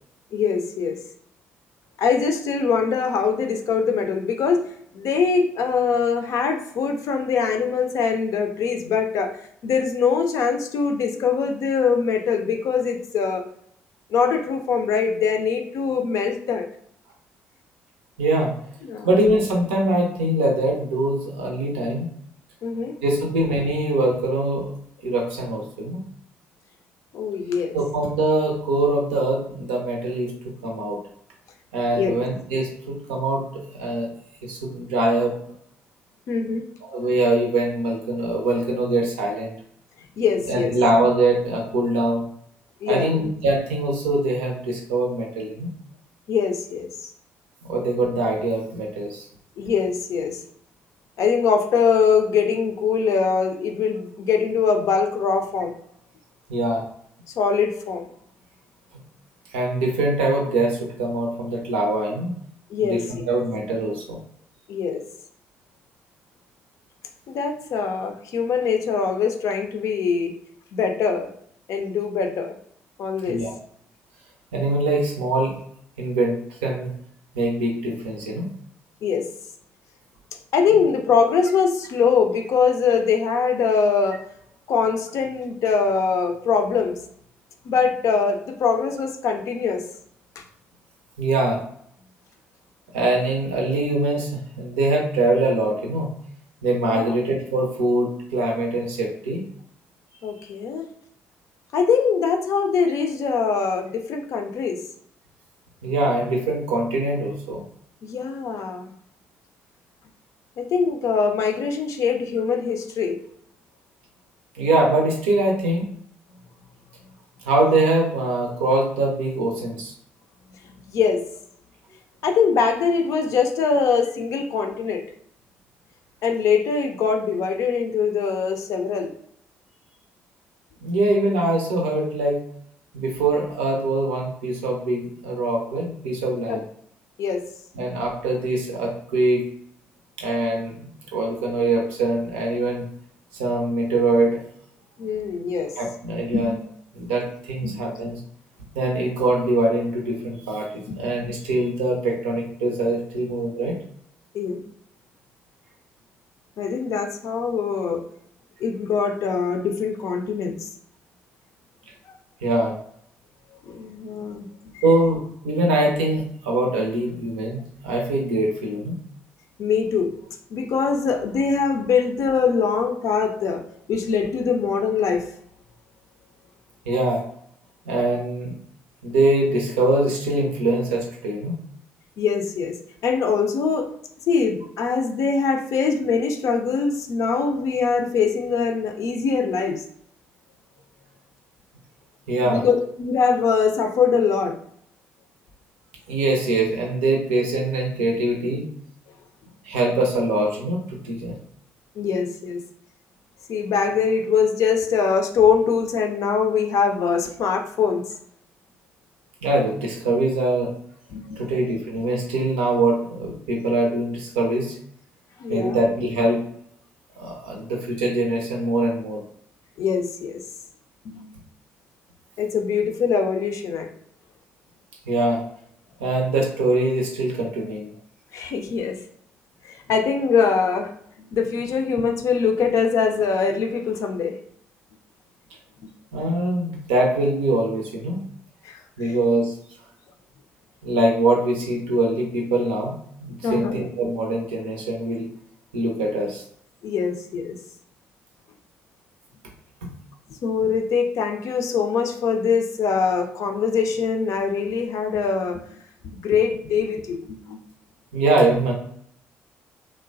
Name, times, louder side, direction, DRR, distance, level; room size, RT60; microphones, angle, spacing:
voice 1, 0.3-1.0 2.0-4.6 4.9-9.3 9.6-13.4 14.1-16.6 18.8-19.1 22.6-23.0 27.1-27.8 31.9-32.2 36.3-36.6 40.2-40.7 42.8-43.1 46.3-47.1 49.6-50.4 51.2-55.7 57.4-58.1 62.7-63.0 64.7-65.0 67.3-70.4 70.7-71.3 71.7-72.6 73.0-73.4 79.0-79.3 80.5-84.2 84.7-87.0 87.6-89.8 90.4-90.5 96.9-97.0 100.2-100.9 101.7-104.8 108.0-108.9 110.6-113.2 120.9-121.2 122.2-125.0 126.2-129.1 136.5-136.6 137.2-137.5 145.0-145.7 146.3-146.5 147.0-147.1 147.6-147.8 150.9-151.0 154.3-154.6 156.6-158.0 158.6-160.7 163.7-164.8 169.6-170.1 170.5-173.6 173.9-175.2 182.2-182.8 183.0-183.9 184.3-189.8 192.5-194.6 202.0-202.6 203.5-208.0 211.1-211.4 215.4-215.9 219.8-220.4 221.0-221.3 222.4-223.9 228.3-229.0 229.6-230.9 231.2-234.4 235.8-235.9 238.6-238.8 243.4-243.8 246.8-247.6 250.4-255.8 256.0-257.6, left 6 dB, 60° left, 5 dB, 0.4 m, -22 dB
voice 2, 18.2-18.5 19.0-22.1 23.0-24.7 25.0-26.0 27.7-31.0 31.7-34.1 34.4-35.3 36.8-39.5 40.5-42.3 42.9-45.7 47.7-49.3 56.5-56.8 59.5-62.4 62.8-64.2 73.2-73.5 74.5-75.6 76.0-76.9 77.3-78.5 91.2-91.6 92.9-96.1 96.6-99.5 105.8-107.6 114.5-115.9 117.4-119.9 130.8-132.4 132.9-136.6 137.7-139.5 140.2-142.9 143.4-144.4 145.8-146.5 146.9-148.2 148.7-150.7 151.0-153.7 162.4-162.8 164.8-168.9 176.9-177.2 177.8-178.5 179.0-181.6 192.3-192.6 196.1-198.7 199.6-201.3 209.4-210.7 211.4-214.8 215.5-216.5 217.2-219.2 225.1-225.4 226.0-227.9 236.1-238.2 239.0-239.5 240.8-242.9 243.2-245.3 245.7-246.4 249.8-249.9 258.1-258.7, right 2 dB, 80° right, 1 dB, 0.5 m, -23 dB
3.0 x 2.1 x 2.4 m, 0.67 s
hypercardioid pair, 45°, 6 cm